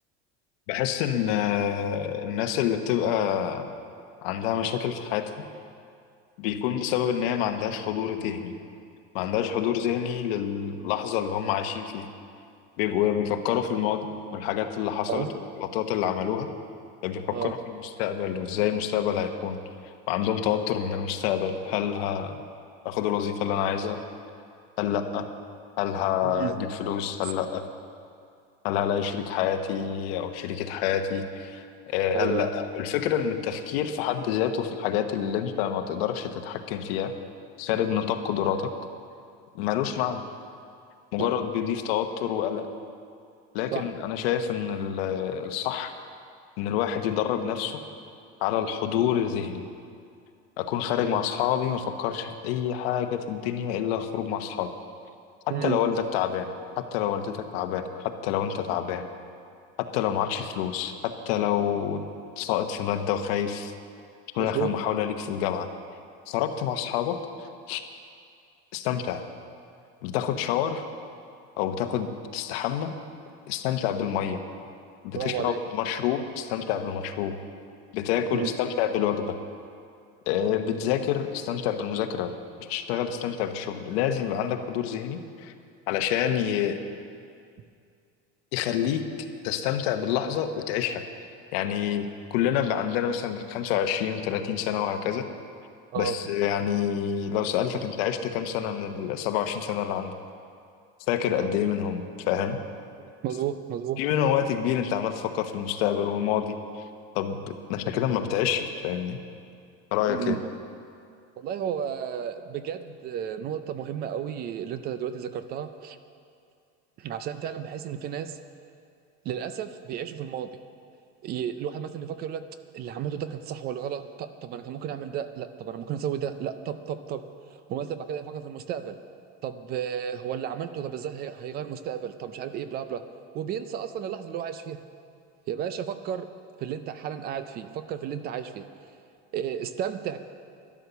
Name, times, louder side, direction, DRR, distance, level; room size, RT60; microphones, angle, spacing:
voice 1, 0.7-3.7 4.2-5.5 6.4-8.5 9.1-12.1 12.8-16.5 17.0-19.6 20.1-22.4 22.8-24.0 24.8-25.3 25.8-27.6 28.6-31.6 31.9-37.1 37.6-38.7 39.5-40.2 41.1-42.7 43.5-45.9 46.6-47.8 48.4-49.6 50.6-54.7 55.5-56.5 56.8-59.1 59.8-62.0 62.4-63.7 64.3-65.7 66.3-67.8 68.7-69.2 70.0-70.8 71.6-72.9 73.5-74.4 75.0-77.4 77.9-79.4 80.3-82.3 82.6-85.5 85.9-86.8 88.5-89.0 89.4-91.0 91.5-92.1 92.3-95.3 95.9-100.1 101.1-102.6 104.0-106.6 107.1-109.2 109.9-110.4, left 9 dB, 75° left, 7 dB, 1.1 m, -27 dB
voice 2, 32.1-32.5 41.2-41.3 43.7-43.8 55.5-55.8 64.4-64.7 75.1-75.6 78.3-78.5 95.9-96.2 101.4-101.5 103.2-104.0 110.1-110.4 111.4-116.0 117.0-118.4 119.2-120.5 121.2-122.5 122.7-127.2 127.5-129.0 129.4-133.0 133.3-134.8 135.5-136.3 136.6-138.6 139.3-140.2, right 9 dB, 30° right, 11 dB, 0.5 m, -32 dB
12.5 x 11.0 x 6.8 m, 2.4 s
cardioid pair, 165°, 30 cm